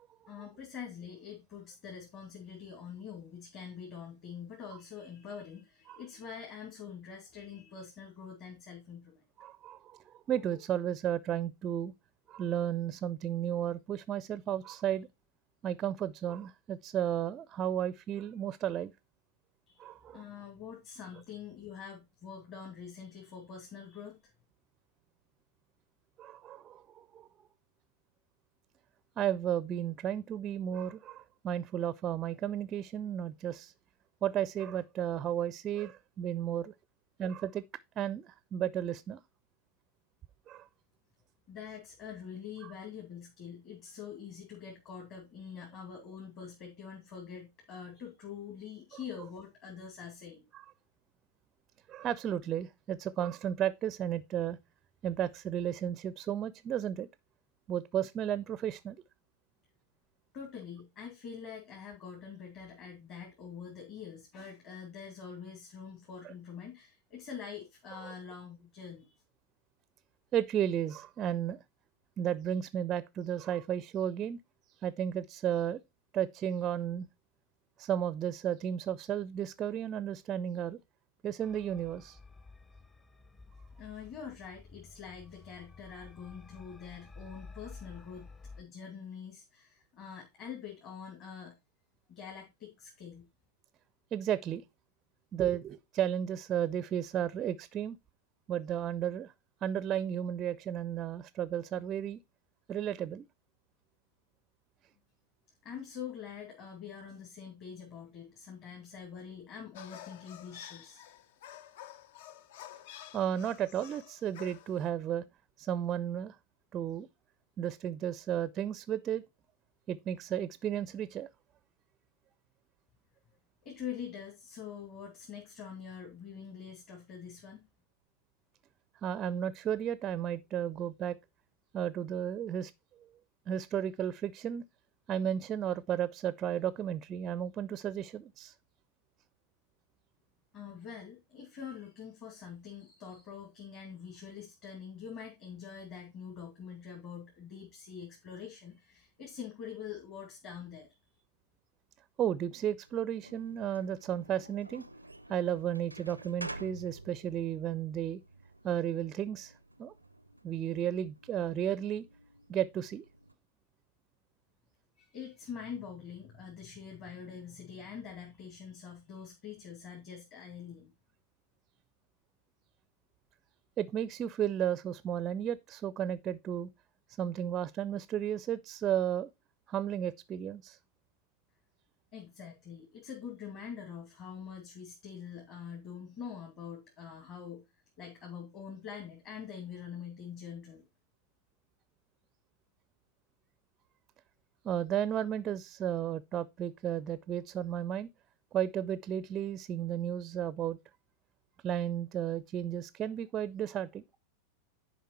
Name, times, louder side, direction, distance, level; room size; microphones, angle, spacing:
voice 1, 0.3-9.2 19.7-24.3 41.5-50.4 60.3-69.1 83.8-88.3 88.6-91.6 92.1-93.3 105.6-111.0 123.6-127.6 140.5-150.9 165.0-170.9 182.1-187.6 188.0-190.9, left 7 dB, 35° left, 2.3 m, -45 dB
voice 2, 9.4-11.9 12.3-15.1 15.6-18.9 19.8-20.2 26.2-27.3 29.2-33.7 34.2-36.7 37.2-37.6 38.0-39.2 40.5-40.7 42.6-42.7 51.9-54.6 55.0-57.1 57.7-59.0 66.2-66.3 68.0-68.1 70.3-71.6 72.2-74.4 74.8-75.8 76.1-77.1 77.8-80.8 81.2-82.2 94.1-94.6 95.3-98.0 98.5-99.3 99.6-102.2 102.7-103.3 113.1-115.2 115.6-116.4 116.7-117.1 117.6-119.2 119.9-121.3 129.0-131.2 131.7-132.7 133.5-134.6 135.1-138.5 152.2-154.8 155.3-158.2 158.6-159.5 159.8-159.9 160.4-162.1 162.5-163.0 173.8-176.7 177.2-179.3 179.7-180.8 194.6-198.1 198.5-200.8 201.6-204.0, right 10 dB, 30° right, 0.4 m, -33 dB
sound 1, 81.4-88.6, left 3 dB, 20° left, 0.9 m, -52 dB
sound 2, 109.8-114.9, left 11 dB, 55° left, 0.6 m, -50 dB
sound 3, 152.6-163.3, right 2 dB, 85° right, 0.5 m, -50 dB
10.0 x 5.1 x 4.3 m
figure-of-eight pair, 90°, 0 cm